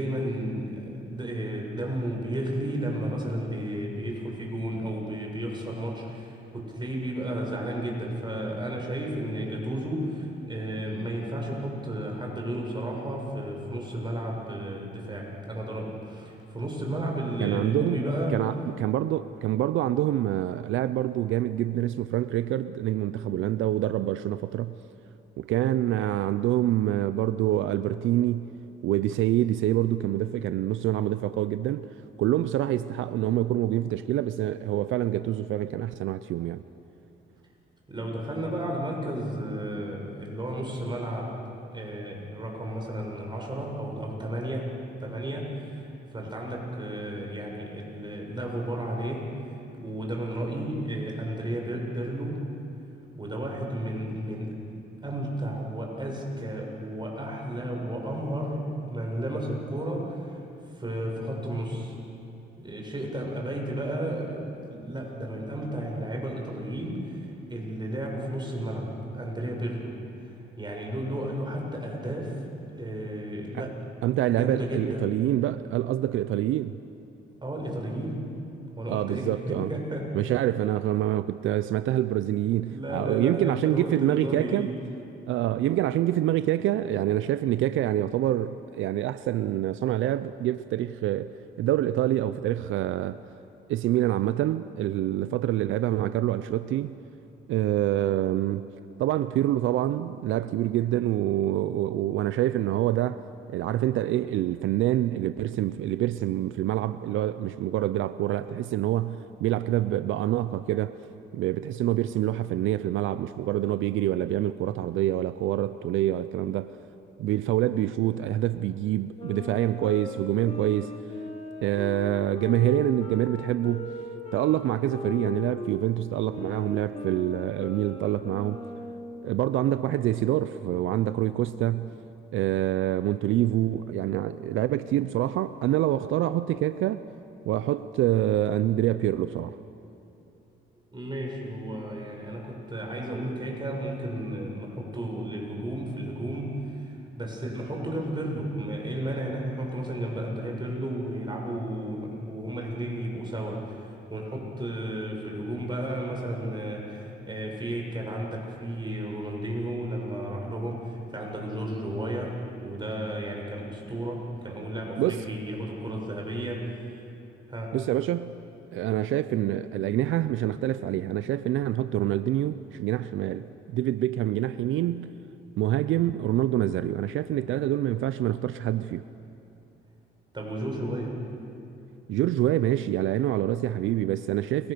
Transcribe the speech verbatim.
دايما د- دمه بيغلي لما مثلا بي- بيدخل في جون او بي- بيخسر ماتش، كنت تلاقيه بيبقى زعلان جدا. فانا شايف ان جاتوزو آه، ما ينفعش نحط حد غيره بصراحه في في نص الملعب آه، دفاعي. انا ده رايي في نص الملعب كان عندهم الهجومي كان بقى. ع- كان برضه كان برضه عندهم آه، لاعب برضه جامد جدا اسمه فرانك ريكارد، نجم منتخب هولندا ودرب برشلونة فترة. وكان آه، عندهم آه، برضه البرتيني وديساي ديساي برضه كان مدافع، كان نص ملعب مدافع قوي جدا. كلهم بصراحة يستحقوا ان هم يكونوا موجودين في التشكيلة، بس هو فعلا جاتوزو فعلا كان احسن واحد فيهم يعني. لو دخلنا بقى على مركز آه، اللي هو نص ملعب آه، رقم مثلا عشرة أو أو تمانية تمانية، فأنت عندك آه، يعني ال- لا غبار عليه، وده من رأيي آه، أندريا بير- بيرلو. وده واحد من من أمتع وأذكى وأحلى وأمهر من لمس الكورة في في خط النص. شئت أم أبيت بقى، لا ده من أمتع اللاعيبة الإيطاليين اللي لعبوا في نص الملعب، أندريا بيرلو. يعني له له له حتى أهداف آه لا امتع اللعيبة جامدة جدا. الايطاليين بقى، قال قصدك الايطاليين؟ اه الإيطاليين، وأنا اه قلت بالظبط اه. إيه؟ مش عارف انا ما ما كنت سمعتها البرازيليين، لا آه، لا لا، يمكن أنت عشان جه في قلت دماغي كاكا. الإيطاليين. اه يمكن عشان جه في دماغي كاكا، يعني انا شايف ان كاكا يعني يعتبر يعني احسن صانع لعب جه في تاريخ آه، الدوري الايطالي او في تاريخ آه، اي سي ميلان عامه، الفتره اللي لعبها مع كارلو انشيلوتي. آم، طبعا بيرلو طبعا لاعب كبير جدا و... و... وانا شايف ان هو ده، عارف انت ايه الفنان اللي بيرسم اللي بيرسم في الملعب، اللي هو مش مجرد بيلعب كوره، لا تحس ان هو بيلعب كده ب... باناقه كده. ب- بتحس ان هو بيرسم لوحه فنيه في الملعب، مش مجرد ان هو بيجري ولا بيعمل كرات عرضيه ولا كرات طوليه ولا الكلام ده. بالفاولات بيشوط اهداف، بيجيب بدفاعيا كويس، هجوميا كويس. آه، جماهيريا ان الجماهير بتحبه. تألق مع كذا فريق، يعني لعب في يوفنتوس تألق معاهم، لعب في الميلان تألق معاهم. آه، برضه عندك واحد زي سيدورف وعندك روي كوستا، آه، مونتوليفو، يعني لعيبه كتير بصراحه. انا لو اختار احط كاكا واحط آه، اندريا بيرلو بصراحه. ماشي. هو يعني أنا كنت عايز أقول كاكا ممكن نحطه للهجوم في الهجوم، بس نحطه جنب بيرلو. ما- ايه المانع ان احنا نحطه مثلا جنب اندريا بيرلو ويلعبوا وهما الاثنين يبقوا سوا، ونحط آه، في الهجوم بقى مثلا آه، آه، في كان عندك في رونالدينيو لما راح لهم، في عندك جورج وايا، وده يعني كان أسطورة، كان أول لاعب بص أفريقي ياخد الكرة الذهبية. بص يا ها. باشا، انا شايف ان الاجنحه مش هنختلف عليها. انا شايف ان احنا هنحط رونالدينيو جناح شمال، ديفيد بيكهام جناح يمين، مهاجم رونالدو نازاريو. انا شايف ان الثلاثه دول ما ينفعش ما نختارش حد فيهم. طب وجورج وايا؟ جورج واي ماشي على عيني وعلى راسي يا حبيبي، بس انا شايف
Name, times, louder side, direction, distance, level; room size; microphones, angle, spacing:
voice 1, 0.0-18.4 37.9-41.3 41.7-49.3 49.8-52.4 53.2-54.5 55.0-60.4 60.7-62.0 62.6-70.0 70.2-72.4 72.7-73.8 74.3-75.1 77.4-78.2 78.8-80.3 82.7-84.8 140.9-167.0 167.5-167.8 180.3-181.2, right 1 dB, 20° right, 6.8 m, -33 dB
voice 2, 17.4-18.0 18.3-24.8 25.4-28.5 28.8-31.9 32.2-36.6 73.5-73.7 74.0-76.8 78.9-79.7 80.1-84.7 85.3-93.2 93.7-97.0 97.5-98.7 99.0-103.2 103.5-111.0 111.3-116.8 117.2-120.9 121.6-124.0 124.3-128.6 129.2-131.9 132.3-137.0 137.5-139.6 165.0-165.3 167.7-168.3 168.7-175.1 175.6-179.0 182.1-184.7, right 13 dB, 80° right, 0.6 m, -26 dB
sound 1, 119.2-125.9 126.3-129.3, left 3 dB, 30° left, 3.2 m, -38 dB
29.0 x 23.0 x 6.9 m
cardioid pair, 90°, 20 cm